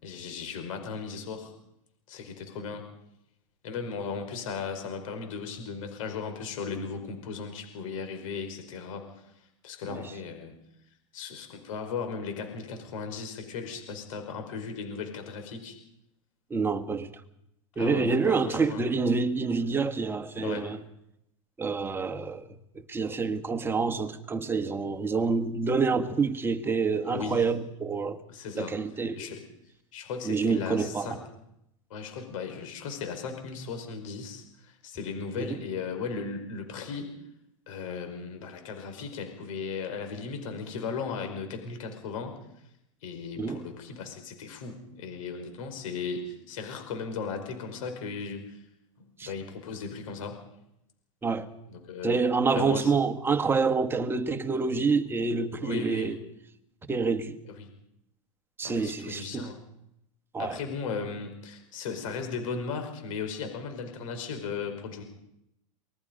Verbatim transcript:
J'ai j'ai joué matin, midi, soir. C'est ça qui était trop bien. Et même en en plus, ça, ça m'a permis de, aussi de me mettre à jour un peu sur les nouveaux composants qui pouvaient y arriver, et cetera. Parce que là, en vrai, euh, ce, ce qu'on peut avoir, même les quatre mille quatre-vingt-dix actuels, je sais pas si t'as un peu vu les nouvelles cartes graphiques. Non, pas du tout. Ah J'avais ouais, j'avais vu un truc de Nvi- Nvidia qui a fait, ouais, euh, euh, qui a fait une conférence, un truc comme ça. Ils ont, ils ont donné un prix qui était oui, incroyable pour euh, c'est la ça. qualité, Je, je crois que mais je c'était m'y la connais cinq. pas. Ouais, je crois que, bah, je, je crois que c'est la cinq mille soixante-dix. C'était les nouvelles. Mhm. Et euh, ouais, le, le prix, euh, bah, la carte graphique, elle pouvait, elle avait limite un équivalent à une quatre mille quatre-vingts. Et pour le Mhm. prix, bah, c'est- c'était fou. Et honnêtement, c'est c'est rare quand même dans la tech comme ça que bah, ils proposent des prix comme ça. Ouais. Donc C'est euh, un vraiment, c'est- avancement incroyable en termes de technologie et le prix, oui, il oui, est oui. très réduit. Oui. Bah, C'est ils sont c'est fou. magiciens, hein. Ouais. Après, bon, euh, ça ça reste des bonnes marques, mais aussi il y a pas mal d'alternatives euh, pour du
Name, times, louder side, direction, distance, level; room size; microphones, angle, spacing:
voice 1, 0.0-1.5 2.1-2.9 3.6-9.1 9.6-10.5 11.1-15.8 17.8-18.8 20.4-20.7 27.0-27.5 28.3-28.7 29.1-29.4 29.9-31.2 31.9-37.1 37.7-42.3 43.0-48.6 49.0-50.4 51.7-52.2 52.5-52.9 55.6-56.1 57.6-57.7 58.6-59.6 60.4-65.0, left 5 dB, 75° left, 5.1 m, -36 dB
voice 2, 16.5-17.1 17.8-20.8 21.6-28.2 28.5-29.3 30.2-31.2 35.4-35.6 43.4-43.7 49.2-49.3 51.2-51.5 52.0-56.1 56.9-57.4 58.6-59.5 60.3-60.6, right 4 dB, 15° right, 1.5 m, -27 dB
24.5 x 20.5 x 5.4 m
supercardioid pair, 135°, 17 cm